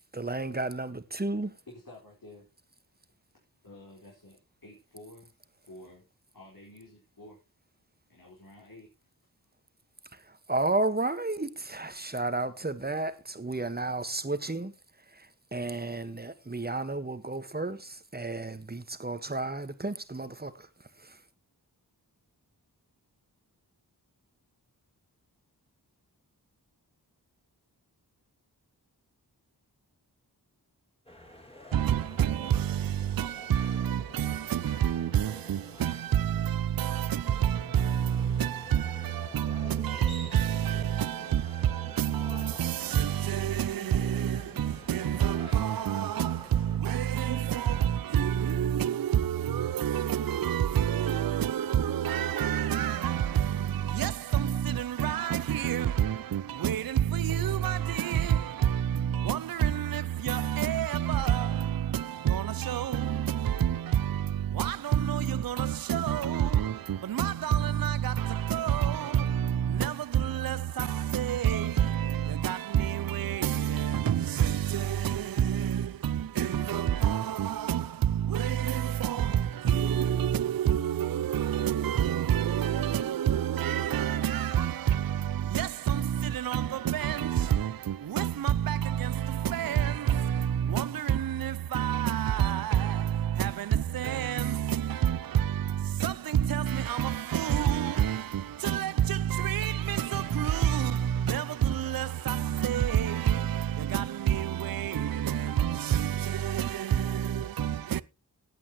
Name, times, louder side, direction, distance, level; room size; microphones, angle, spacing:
voice 1, 0.1-1.5 10.1-14.7 15.1-20.7 21.0-21.2, right 2 dB, 25° right, 1.4 m, -32 dB
voice 2, 1.7-2.5 3.6-5.3 5.6-6.0 6.3-7.4 8.1-8.9, left 1 dB, 60° left, 4.7 m, -50 dB
sound 1, 31.1-46.8, left 1 dB, 15° left, 3.5 m, -49 dB
voice 3, 31.7-108.0, right 10 dB, 60° right, 0.5 m, -28 dB
18.0 x 8.5 x 3.0 m
wide cardioid pair, 45°, 40 cm